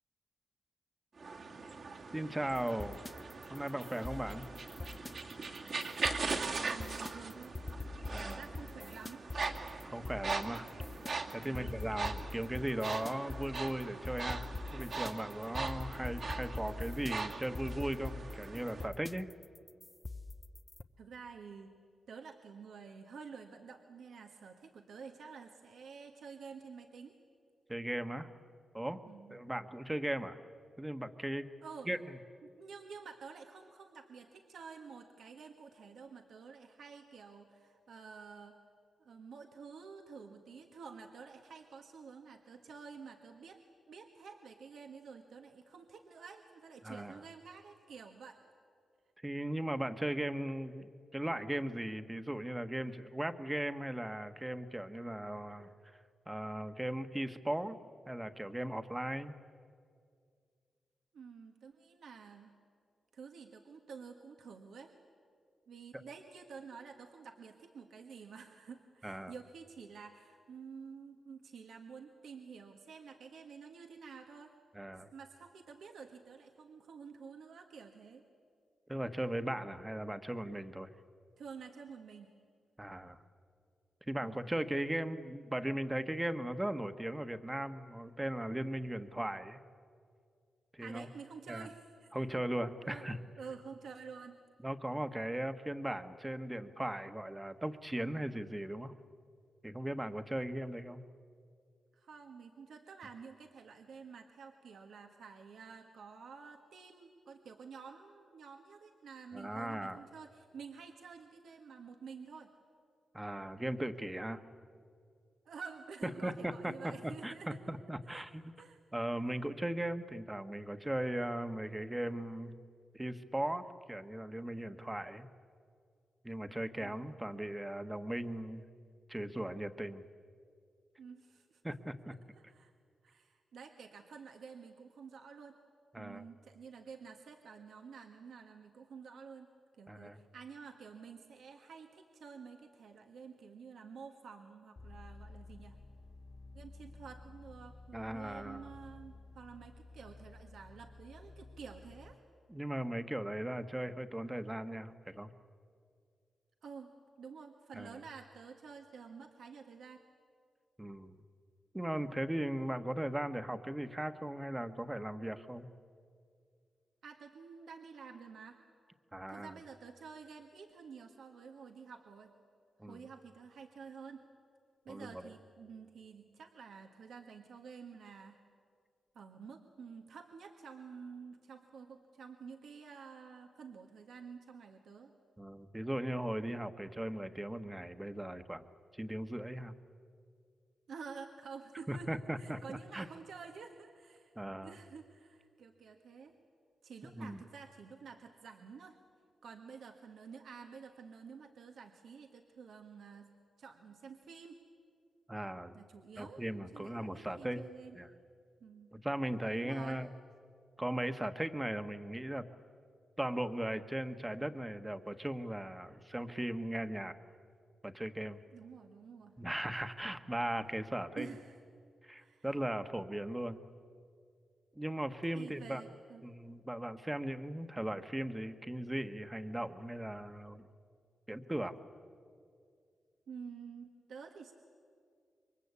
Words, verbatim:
Xin chào, hôm nay bạn khỏe không bạn? Không khỏe lắm à? Thế thì mình phải làm kiếm cái gì đó vui vui để chơi ha. Thế bình thường bạn có hay hay có cái gì chơi vui vui không? Kiểu như là sở thích ấy. Thực ra thì tớ là kiểu người hơi lười vận động nên là sở thích của tớ thì chắc là sẽ chơi game trên máy tính. Chơi game á? Ủa, Ừ. bạn cũng chơi game à? Thế thì bạn cái Ừ, game nhưng nhưng mà tớ lại không không đặc biệt thích chơi một cái game cụ thể đâu, mà tớ lại hay kiểu ờ, ờ, mỗi thứ thử một tí. Thường là tớ lại hay có xu hướng là tớ chơi mà tớ biết biết hết về cái game đấy rồi tớ lại không thích nữa ấy, tớ lại chuyển sang à game khác ấy, kiểu vậy. thì nhưng mà bạn chơi game cái loại game gì? Ví dụ như là game web game hay là game kiểu như là ờ, game e-sport hay là kiểu game offline? Ừm, tớ nghĩ là thứ gì tớ cũng tớ cũng thử ấy. Vì đấy như tớ nói là tớ không đặc biệt thích một cái gì mà. À, Nhiều khi chỉ là ừm, chỉ là muốn tìm hiểu xem là cái game đấy nó như thế nào thôi. à, Mà sau khi tớ biết rồi thì tớ lại không không hứng thú nữa, kiểu thế. tức là chơi với bạn à hay là bạn chơi một mình thôi? Thường là chơi một mình. À, thì bạn có chơi cái game, bởi vì mình thấy cái game này nó rất là nổi tiếng ở Việt Nam, nó tên là Liên minh huyền thoại ấy. Thì À nó đấy, mình không à, chơi. không chơi luôn. Không, ừ không chơi luôn. Nó có một cái ờ, phiên bản trên điện thoại gọi là tốc chiến hay gì gì đúng không? Thì không biết bạn có chơi cái game đấy không? Không, mình không chơi. Tức là những cái thể loại game mà theo kiểu là phải à, có team, có kiểu có nhóm nhóm nhất ấy là mình thường là mình không À, chơi. Mình hay chơi những cái game mà một mình thôi. à game tự kỷ ha. Ừ, có thể gọi như vậy. Ờ, mình cũng chơi game, thỉnh thoảng mình có chơi ờ, mấy cái game e-sport kiểu như là Liên minh huyền thoại ấy. Nhưng mà chơi kém toàn bị ờ, đồng minh chửi rủa nhiệt tình. Ừ. Đấy, kể cả phân loại game mình cũng không rõ luôn. Ừ, À, chẳng như là game nào xếp vào nhóm nào nhóm nào là mình cũng không rõ luôn, kiểu thế. à, À nhưng mà kiểu mình sẽ hay thích chơi mấy cái thể loại game kiểu như là mô phỏng, hoặc là gọi là gì nhỉ? Game chiến thuật cũng được, rồi game à, ờ, hoặc là mấy cái kiểu thể loại giả lập đấy á, kiểu kiểu thế. nhưng mà mấy kiểu đấy là chơi hơi tốn thời gian nha, phải không? Ừ, đúng rồi, phần À, lớn là tớ chơi thường mất khá nhiều thời gian. ừ. Nhưng mà thế thì bạn có thời gian để học cái gì khác không hay là có phải làm việc không? À tớ đang đi làm rồi mà. Thực ra À, bây giờ tớ chơi game ít hơn nhiều so với hồi đi học rồi. ừ, Hồi đi học thì tớ hay chơi hơn. Bây đúng giờ rồi. thì thì chắc là thời gian dành cho game là ở mức thấp nhất trong trong trong những cái à, phân bổ thời gian trong ngày của tớ. Ờ, ví dụ như hồi đi học thì chơi mười tiếng một ngày, bây giờ thì khoảng chín tiếng rưỡi ha. Ờ, không, có những ngày không chơi chứ. Ờ, Kiểu kiểu thế. Chỉ lúc nào, thực ừ, ra chỉ lúc nào thật rảnh thôi. Còn bây giờ phần lớn nếu à bây giờ phần lớn nếu mà tớ giải trí thì tớ thường à, chọn xem phim à, là chủ xem yếu, phim là chứ cũng là lại một lại sở ít thích. chơi game. Yeah. Ừ. Thật ra mình thấy Đúng ờ, rồi. có mấy sở thích này là mình nghĩ là toàn bộ người trên trái đất này đều có chung là xem phim, nghe nhạc và chơi game. Đúng rồi, đúng rồi. Ba cái sở thích rất là phổ biến luôn. Nhưng mà phim thì Thì bạn về ừ, bạn bạn xem những thể loại phim gì, kinh dị, hành động hay là viễn tưởng? ừm, tớ thì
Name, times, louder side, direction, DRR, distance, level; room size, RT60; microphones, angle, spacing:
sound 1, 1.2-18.9, right 4 dB, 60° right, 2.3 m, -41 dB
voice 1, 2.1-3.0 3.5-4.5 8.1-8.4 9.8-10.7 11.3-19.3 27.7-28.3 28.7-29.0 29.3-30.4 30.8-31.5 31.9-32.2 46.8-47.2 49.2-55.7 56.3-57.8 58.1-59.3 69.0-69.3 74.7-75.1 78.9-80.9 82.8-83.2 84.1-89.6 90.7-91.1 91.5-91.7 92.1-93.2 94.6-98.9 99.6-101.0 109.3-110.0 113.1-114.4 116.2-118.5 118.9-122.5 122.9-125.3 126.2-128.6 129.1-130.1 131.6-132.2 135.9-136.2 139.9-140.2 147.9-148.7 152.5-155.3 157.7-157.9 160.8-161.2 161.7-165.7 169.1-169.5 172.8-173.0 174.9-175.3 185.4-188.6 188.9-189.7 191.9-193.1 194.3-194.7 197.0-197.4 205.3-205.7 206.2-207.6 207.9-208.1 208.9-210.1 210.8-212.4 213.2-217.1 217.8-218.4 219.4-221.3 222.0-223.6 224.7-225.8 226.2-230.7 231.3-231.8, right 1 dB, 15° right, 9 dB, 1.5 m, -38 dB
sound 2, 2.5-20.8, left 3 dB, 20° left, 0.9 m, -44 dB
voice 2, 6.3-7.6 8.2-9.2 9.5-9.9 10.4-10.6 11.4-12.0 21.0-21.7 22.1-27.2 29.0-29.4 31.6-31.9 32.4-38.6 39.0-43.6 43.9-48.4 61.1-62.5 63.1-64.9 65.7-74.5 75.1-78.2 81.4-82.3 84.2-84.4 90.8-92.1 92.8-93.1 93.4-94.4 101.9-112.5 115.4-117.6 118.1-118.2 118.6-118.8 126.8-127.0 131.0-131.6 132.4-132.7 133.0-135.6 135.9-139.5 139.8-145.8 146.5-152.2 156.6-156.9 157.2-160.0 167.0-168.6 169.3-172.3 172.8-174.3 174.8-178.4 179.1-185.1 190.9-192.1 192.3-194.3 194.6-196.4 196.8-199.0 199.4-203.3 203.6-204.6 205.7-206.4 206.7-208.0 208.6-208.9 209.5-210.0 218.5-219.4 221.1-221.6 222.1-222.5 225.3-226.2 233.3-234.5, right 5 dB, 85° right, 3 dB, 1.6 m, -50 dB
sound 3, 144.8-152.1, left 3 dB, 50° left, 2.5 m, -53 dB
28.0 x 23.5 x 8.4 m, 2.2 s
cardioid pair, 65°, 0 cm